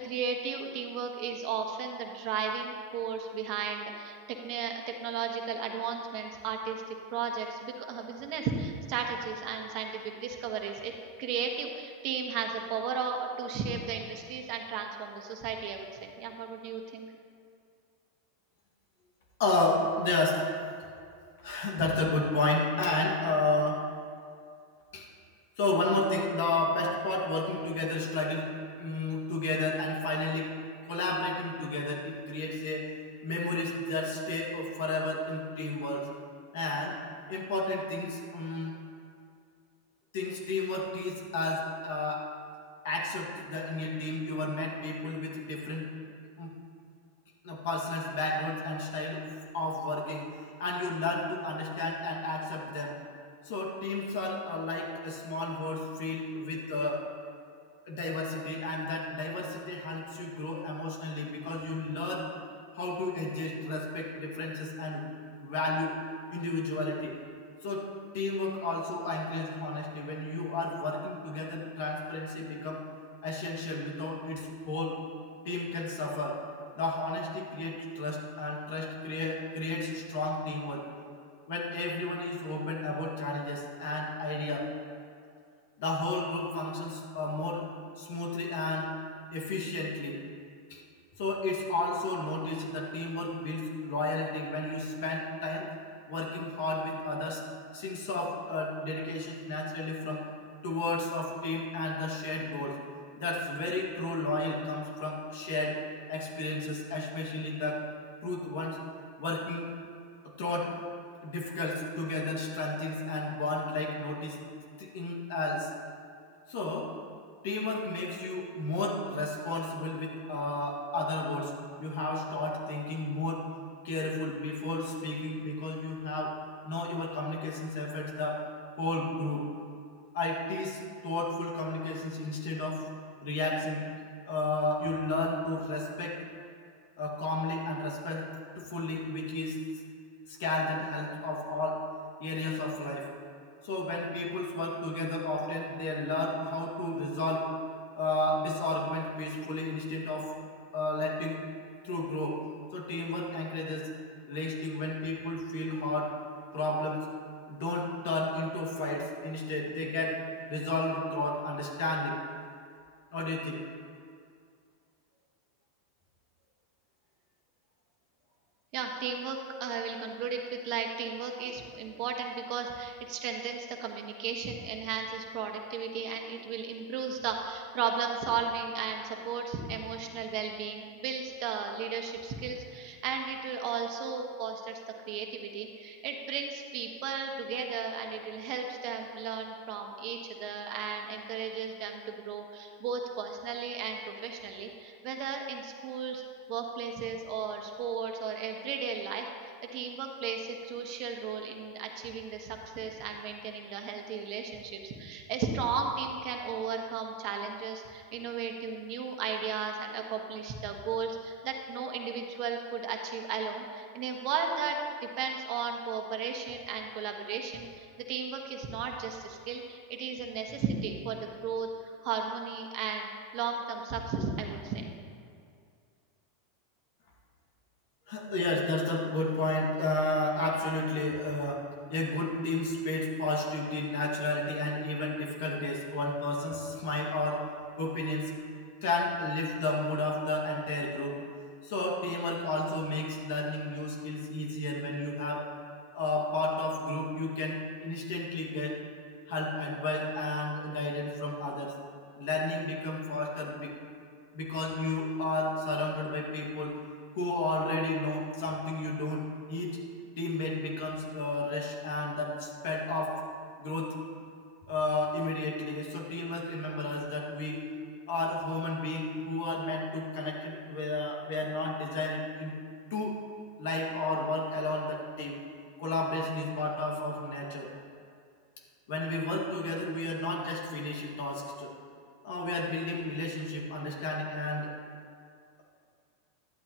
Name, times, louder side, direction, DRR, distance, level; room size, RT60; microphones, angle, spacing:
voice 1, 0.0-4.2 4.4-10.9 11.2-17.1 168.7-184.8 185.1-196.2 196.5-224.8, right 6 dB, 55° right, 3 dB, 1.4 m, -35 dB
voice 2, 19.4-20.5 21.4-23.8 24.9-25.1 25.6-28.5 28.7-30.5 30.8-32.9 33.2-36.1 36.5-37.0 37.3-38.7 40.1-42.3 42.8-45.9 46.4-46.5 47.4-49.3 49.5-50.3 50.6-52.9 53.5-57.0 57.9-62.3 62.7-65.1 65.4-65.9 66.3-67.1 67.6-67.9 68.1-72.8 73.2-75.0 75.5-76.4 76.8-80.8 81.5-84.7 85.8-87.6 88.0-88.9 89.3-90.2 90.7-90.8 91.2-95.7 96.1-97.4 97.7-100.2 100.6-102.8 103.2-105.8 106.1-107.8 108.2-108.8 109.2-109.7 110.4-110.7 111.2-114.4 114.8-115.7 116.5-116.9 117.4-121.5 121.8-123.4 123.8-126.3 126.6-128.4 128.8-129.5 130.1-132.8 133.2-133.8 134.3-136.2 137.0-138.3 138.6-139.6 140.3-141.8 142.2-143.1 143.6-147.5 147.9-150.3 150.7-151.4 151.8-152.4 152.7-153.9 154.3-156.1 156.5-157.0 157.5-160.2 160.5-162.2 163.1-163.6 228.1-237.4 237.8-238.3 238.8-241.2 241.6-245.5 245.9-248.8 249.3-251.8 252.2-253.7 254.3-256.7 257.2-259.7 260.2-263.1 263.6-263.9 264.7-267.6 268.1-272.5 272.9-273.1 273.6-275.4 275.8-277.7 278.9-281.7 282.2-284.7, left 2 dB, 70° left, 0 dB, 2.0 m, -32 dB
12.5 x 11.5 x 3.0 m, 2.3 s
hypercardioid pair, 100°, 0 cm